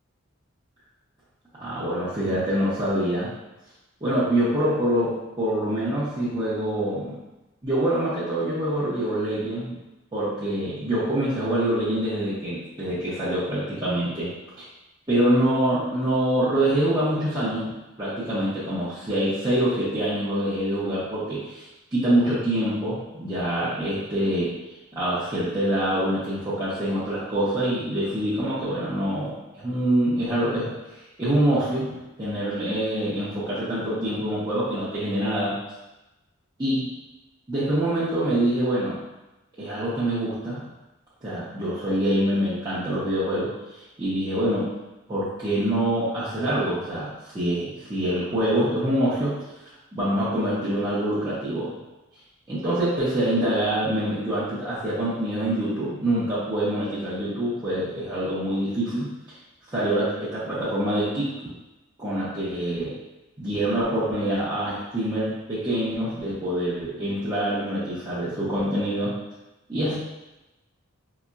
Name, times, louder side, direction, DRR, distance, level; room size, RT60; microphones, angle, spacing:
voice 1, 1.6-3.3 4.0-7.2 7.6-9.8 10.1-14.3 15.1-21.6 21.9-24.5 24.9-30.7 31.2-35.6 36.6-36.9 37.5-39.0 39.6-40.6 41.2-43.5 44.0-44.7 45.1-49.3 49.9-51.8 52.5-59.1 59.7-61.5 62.0-62.9 63.4-69.1 69.7-70.0, right 1 dB, 20° right, -12 dB, 0.6 m, -25 dB
3.8 x 2.0 x 2.3 m, 1.0 s
head